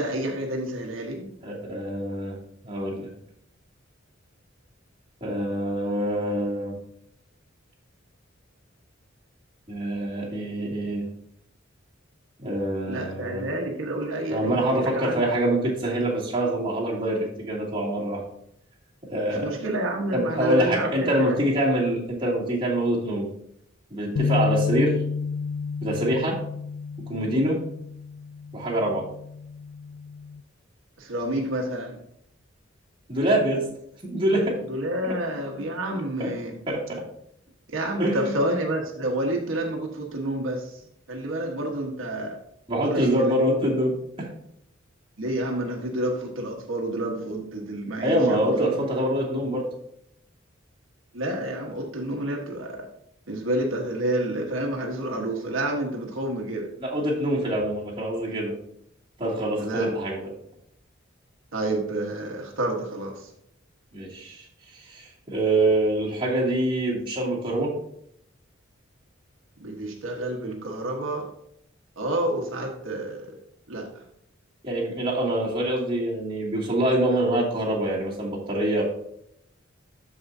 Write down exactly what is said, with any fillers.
اي حاجه تاني سهلها لي. أه هقول لك. أه أه ايه ايه لا أه سهلها لي كده، قول اي عمال احاول اي حاجه افكر في اي حاجه ممكن تسهلها، بس مش عايز اطلعها لك دايركت كده تطلع مره واحده. مش أه مشكله يا عم، طب ما اقول انا لك اديني حاجه، انت عارفين لما حاجه. بتيجي تعمل انت لما بتيجي تعمل اوضه نوم، بتتفق على السرير بتسريحه وكومودينو وحاجه رابعه. سيراميك مثلا. دولاب يا اسطى دولاب. دولاب يا عم. يا عم طب ثواني بس، ده هو ليه الدولاب موجود في اوضه النوم بس؟ خلي بالك برضو انت ما احطش قريب دولاب بره مني. اوضه النوم. ليه يا عم؟ انا في دولاب في اوضه الاطفال ودولاب في اوضه ايوه، ما المعيشه اوضه ودولاب. الاطفال تعتبر اوضه نوم برضه. لا يا عم، اوضه النوم اللي هي بتبقى بالنسبه لي بتاعت اللي هي اللي فاهم حديث العروسه. لا يا عم انت بتخوف من كده. لا، اوضه نوم في العموم، انا كان قصدي كده. طب خلاص، اختار انت لا. حاجه بقى. طيب آه، اخترت خلاص. ماشي. أه الحاجه دي بتشتغل بالكهرباء. بتشتغل بالكهرباء اه، وساعات آه، لا. يعني لا، انا سوري قصدي يعني بيوصل لها اي نوع من انواع الكهرباء، يعني مثلا بطاريه.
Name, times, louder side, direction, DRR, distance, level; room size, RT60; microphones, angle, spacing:
voice 1, 0.0-1.3 12.9-15.3 19.3-21.5 31.0-32.0 34.7-36.5 37.7-40.8 41.1-42.4 42.8-43.3 45.2-48.7 51.1-52.9 53.3-56.7 59.6-59.9 61.5-63.3 69.6-71.3 72.0-73.3 73.7-74.0, right 1 dB, 85° right, 0 dB, 1.4 m, -29 dB
voice 2, 1.4-2.4 2.6-3.1 5.2-6.7 9.7-11.1 12.4-13.5 14.3-18.2 19.1-19.5 20.1-23.3 23.9-24.9 25.8-26.4 27.1-27.6 28.5-29.0 33.1-33.6 34.0-34.6 35.0-35.2 36.2-36.3 36.7-37.0 38.0-38.3 42.7-44.3 48.0-49.6 56.8-58.5 59.2-60.3 63.9-64.4 64.7-67.7 74.6-78.8, right 1 dB, 25° right, -5 dB, 2.5 m, -25 dB
sound 1, 24.2-30.4, left 5 dB, 70° left, 0.3 m, -31 dB
13.0 x 4.9 x 2.7 m, 0.73 s
head